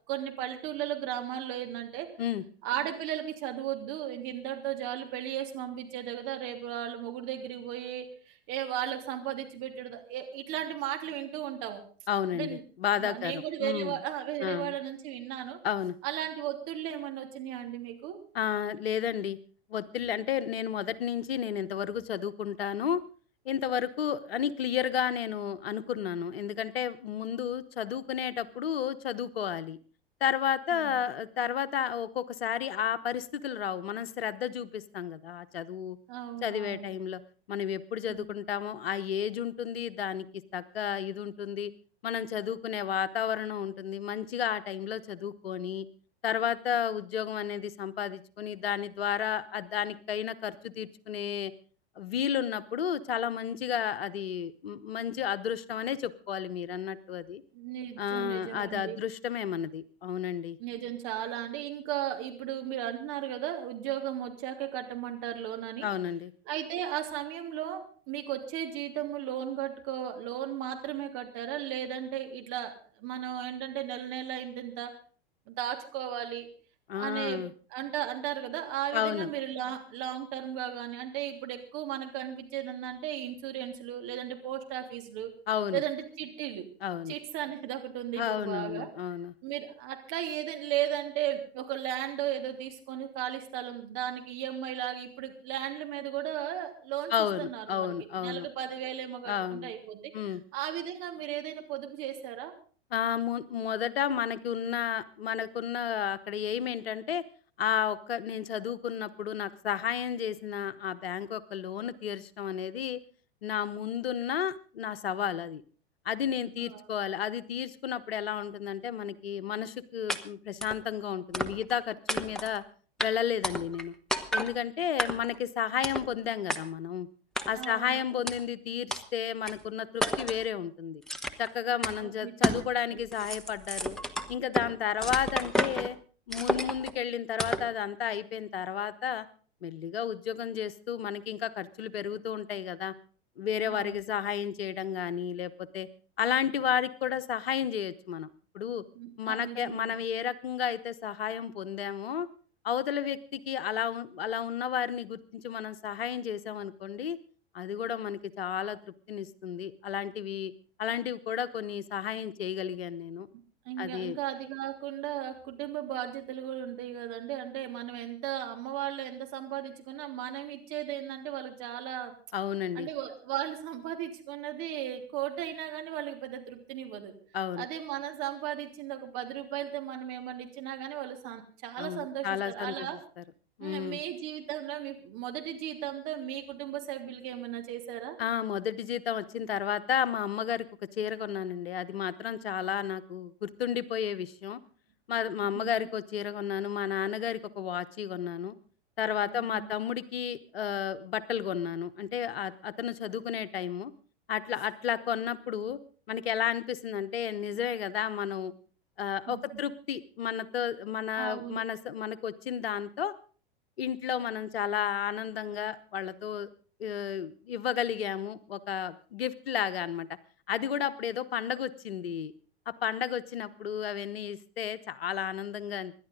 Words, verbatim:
కొన్ని పల్లెటూర్లలో, గ్రామాల్లో ఏందంటే, హ్మ్. ఆడపిల్లలకి చదువొద్దు, ఇంక ఇంతటితో చాలు పెళ్లి చేసి పంపించేదే కదా! రేపు వాళ్ళ మొగుడు దగ్గరికి పోయి, ఏ వాళ్ళకి సంపాదించి పెట్టడం ఎ ఇట్లాంటి మాటలు వింటూ ఉంటాము. అంటే అవునండి. మ నేను బాధాకరం. కూడా వేరే హ్మ్. వా అహా! ఆ! వేరే వాళ్ళ నుంచి విన్నాను. అవును. అలాంటి ఒత్తిళ్ళు ఏమన్నా వచ్చినాయా అండి మీకు? ఆ! లేదండి. ఒత్తిళ్ళంటే నేను మొదటి నుంచి నేనింతవరకు చదువుకుంటాను. ఇంతవరకు అని క్లియర్‌గా నేను అనుకున్నాను. ఎందుకంటే ముందు చదువుకునేటప్పుడు చదువుకోవాలి. తర్వాత, హ్మ్. తర్వాత ఒక్కొక్కసారి ఆ పరిస్థితులు రావు. మనం శ్రద్ధ చూపిస్తాం గదా! చదువు చదివే అవునవును. టైంలో. మనం ఎప్పుడు హ్మ్. చదువుకుంటామో ఆ ఏజ్ ఉంటుంది. దానికి తగ్గ ఇదుంటుంది. మనం చదువుకునే వాతావరణం ఉంటుంది. మంచిగా ఆ టైంలో చదువుకొని తర్వాత ఉద్యోగం అనేది సంపాదించుకొని, దాని ద్వారా ఆహ్, దానికైన ఖర్చు తీర్చుకునే వీలున్నప్పుడు చాలా మంచిగా అది మ్ మంచి అదృష్టం అనే చెప్పుకోవాలి మీరన్నట్టు అది. నిజం. ఆహ్, అది నిజమండి. అదృష్టమే మనది. అవునండి. నిజం. చాలా అండి. ఇంకా ఇప్పుడు మీరంటున్నారు గదా! ఉద్యోగం వచ్చాకే కట్టమంటారు లోనని. అవునండి. అయితే ఆ సమయంలో మీకొచ్చే జీతము లోన్ కట్టుకో లోన్ మాత్రమే కట్టారా? లేదంటే ఇట్లా మనం ఏంటంటే నెల నెల ఇంతింత దాచుకోవాలి ఆ! అనే అంట అంటారు గదా! ఆ విధంగా అవును. మీరు లా లాంగ్ టర్మ్‌గా గాని అంటే ఇప్పుడెక్కువ మనకు కనిపించేదేందంటే ఇన్సూరెన్స్‌లు, లేదంటే పోస్ట్ ఆఫీస్‌లు, అవును. లేదంటే చిట్టీలు. అవును. చిట్స్ అనేదొకటుంది ఇప్పుడు అవునవును. బాగా. అవును. మీరు అట్లా ఏదైనా లేదంటే ఒక ల్యాండో ఏదో తీసుకొని ఖాళీ స్థలం దానికి ఈఎంఐ లాగా ఇప్పుడు ల్యాండ్‌ల మీద గూడా లోన్స్ అవును. ఇస్తున్నారు అవును. మనకి. అవును. నెలకి పది వేలు ఏమో అవును. కట్టుకుంటే అయిపోద్ది. హ్మ్. ఆ విధంగా మీరేదైనా పొదుపు చేశారా? ఆ! మొ మొదట మనకి ఉన్న మనకున్న అక్కడ ఎయిమ్ ఏంటంటే, ఆ ఒక్క నేను చదువుకున్నప్పుడు నాకు సహాయం చేసిన ఆ బ్యాంక్ యొక్క లోన్ తీర్చడం అనేది నా ముందున్న నా సవాలది. అది అది నేను ఆ! తీర్చుకోవాలి. అది తీర్చుకున్నప్పుడు ఎలా ఉంటుందంటే, మనకి మనసుకు హ్మ్, ప్రశాంతంగా ఉంటుంది. మిగతా ఖర్చుల మీద వెళ్ళలేదండి నేను. ఎందుకంటే, మనకి సహాయం పొందాం గదా మనం. ఆ సహాయం అవును. పొందింది తీర్చితే మనకున్న తృప్తి వేరే ఉంటుంది. చక్కగా మనం చ చదువుకోడానికి సహాయపడ్డారు. ఇంకా దాని తర్వాతంటే ముందు ముందుకెళ్ళిన తర్వాత అదంతా అయిపోయిన తర్వాత మెల్లిగా ఉద్యోగం చేస్తూ మనకింకా ఖర్చులు పెరుగుతూ ఉంటాయి గదా! వేరే వారికి అవును. సహాయం చేయడం గానీ, లేపోతే అలాంటి వారికి కూడా సహాయం జేయొచ్చు మనం. ఇప్పుడు హ్మ్. ఆ! మనకే నిజమే. మనం ఏ రకంగా అయితే సహాయం పొందామో, అవతల వ్యక్తికి అలా ఉ అలా ఉన్న వారిని గుర్తించి మనం సహాయం చేశామనుకోండి, అది గూడా మనకి చాలా తృప్తినిస్తుంది. అలాంటివి అలాంటివి కూడా కొన్ని సహాయం చేయగలిగాను నేను. ఇంకా అది ఇంకా అది గాకుండా కుటుంబ బాధ్యతలు గూడా ఉంటాయి గదండీ! అంటే మనం ఎంత అమ్మ వాళ్ళు ఎంత సంపాదించుకున్నా మనం ఇచ్చేదేందంటే వాళ్ళకి చాలా అవునండి. అంటే వా వాళ్ళు సంపాదించుకున్నది కోటైనా గాని వాళ్ళకి పెద్ద తృప్తినివ్వదు. అవును. అదే మనం సంపాదిచ్చింది ఒక రూ. 10తో మనం ఏమన్నా ఇచ్చినా గాని వాళ్ళు సం చాలా అవును. చాలా సంతోషిస్తారు. అలా సంతోషిస్తారు. హ్మ్. హ్మ్. మీ జీవితంలో మీ మొదటి జీతంతో మీ కుటుంబ సభ్యులకి ఏమన్నా చేశారా? ఆ! మొదటి జీతం వచ్చిన తర్వాత మా అమ్మగారికి ఒక చీర కొన్నానండి. అది మాత్రం చాలా నాకు గుర్తుండిపోయే విషయం. మా మా హ్మ్. అమ్మగారికి ఒక చీర కొన్నాను. మా నాన్నగారికి ఒక వాచీ కొన్నాను. తర్వాత మా హ్మ్. తమ్ముడికి ఆహ్, బట్టలు కొన్నాను. అంటే అ అతను చదువుకునే టైము. అట్లా అట్లా కొన్నప్పుడు మనకెలా అనిపిస్తుందంటే నిజమే గదా! మనం ఆహ్, ఒక తృప్తి మనతో మన అవును. మన స మనకొచ్చిన దాంతో ఇంట్లో మనం చాలా ఆనందంగా వాళ్ళతో ఆహ్, ఇవ్వగలిగాము. ఒక గిఫ్ట్ లాగా అన్నమాట. అది గూడా అప్పుడేదో పండగొచ్చింది. ఆ పండగొచ్చినప్పుడు అవన్నీ ఇస్తే చాలా ఆనందంగా అనిపించింది.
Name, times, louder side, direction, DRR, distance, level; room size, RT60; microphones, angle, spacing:
voice 1, 0.1-2.1 2.6-11.8 12.3-12.6 13.0-15.6 16.0-18.2 30.7-31.0 36.1-36.9 38.1-38.2 57.5-59.0 60.6-65.9 66.4-75.0 75.5-76.5 76.9-77.4 77.7-85.3 85.7-86.6 87.1-88.9 89.4-97.1 97.4-100.1 100.5-102.5 116.4-116.9 127.5-128.2 131.9-133.0 143.6-144.0 148.9-149.9 163.6-172.1 172.7-177.1 177.6-183.0 183.6-188.2 199.2-199.7 209.3-209.4 211.1-211.6, right 11 dB, 45° right, 4 dB, 3.2 m, -36 dB
voice 2, 12.1-14.0 14.4-14.8 15.6-16.0 18.3-19.4 19.7-23.0 23.4-29.8 30.2-36.0 36.4-37.2 37.5-40.3 40.5-41.7 42.0-45.9 46.2-51.5 52.0-57.4 58.0-60.6 65.8-66.3 76.9-77.5 78.9-79.3 85.5-85.8 86.8-87.1 88.2-89.3 97.1-98.5 99.3-99.7 100.1-100.4 102.9-107.2 107.6-113.0 113.4-115.6 116.0-122.6 123.0-123.9 124.3-127.1 127.5-131.0 131.4-134.0 134.3-136.0 136.3-139.3 139.6-142.9 143.4-145.9 146.2-148.3 148.5-148.8 149.2-152.3 152.6-157.2 157.5-160.5 160.8-163.3 163.8-164.2 172.3-172.9 177.3-177.7 181.8-183.2 183.6-184.0 188.2-190.7 191.0-194.6 195.1-198.6 199.0-203.9 204.3-205.8 206.1-208.5 209.0-213.1 213.8-216.5 216.8-220.1 220.5-222.3 222.7-225.9, left 9 dB, 65° left, 13 dB, 1.1 m, -32 dB
sound 1, 120.1-120.2 120.6-120.8 121.3-121.8 122.1-122.6 123.0-123.1 123.4-123.8 124.1-124.5 125.0-125.4 125.8-126.1 126.5-126.6 127.4-127.7 128.3-128.4 128.9-129.0 129.5-129.6 130.0-130.4 131.1-131.5 131.8-132.0 132.4-132.7 133.0-134.7 135.0-135.9 136.3-136.9 137.4-137.7, equal, ahead, 1.2 m, -31 dB
27.0 x 11.5 x 3.9 m, 0.41 s
figure-of-eight pair, 90°, 32 cm